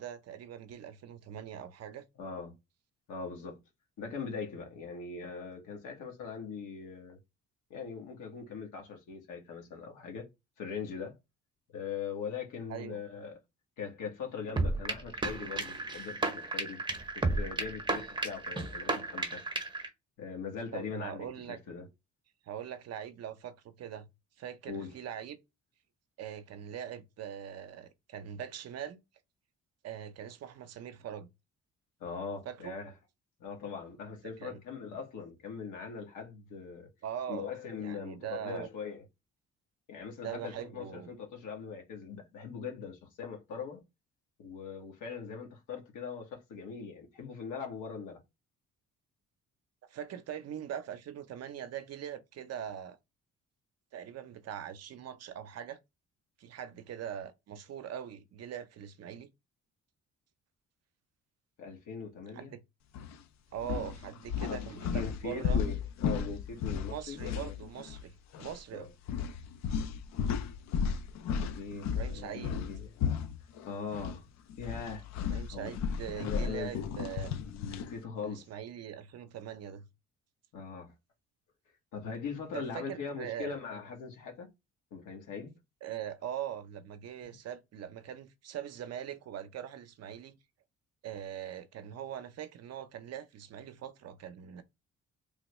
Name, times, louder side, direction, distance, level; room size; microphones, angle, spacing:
voice 1, 0.0-2.0 12.7-13.0 20.7-21.6 22.4-24.1 24.4-25.4 26.2-29.0 29.8-31.3 32.5-32.7 34.4-34.6 37.0-37.5 37.8-38.7 40.2-41.1 49.9-53.0 53.9-55.8 56.4-59.3 62.3-62.6 63.5-65.6 66.9-68.9 71.9-72.6 75.3-77.3 78.2-79.9 82.5-83.5 85.8-90.4 91.0-94.6, right 9 dB, 55° right, 0.6 m, -42 dB
voice 2, 2.2-2.5 3.1-3.6 4.0-7.2 7.7-10.3 10.6-11.1 11.7-13.4 13.8-16.8 17.1-19.4 20.2-21.9 24.7-24.9 32.0-32.9 33.4-36.9 37.3-39.0 39.9-43.8 44.4-48.2 61.6-62.5 64.5-67.5 68.7-68.9 71.3-73.0 73.6-74.3 74.6-75.0 75.5-75.7 76.2-76.9 77.3-78.4 80.5-80.9 81.9-84.5 84.9-85.5 87.2-87.4, left 5 dB, 85° left, 1.2 m, -41 dB
sound 1, 14.6-19.9, right 2 dB, 15° right, 0.7 m, -33 dB
sound 2, 62.9-63.2 63.6-68.1 68.3-68.6 69.1-74.2 74.5-77.9, left 7 dB, 65° left, 0.4 m, -34 dB
3.4 x 2.2 x 3.0 m
cardioid pair, 90°, 30 cm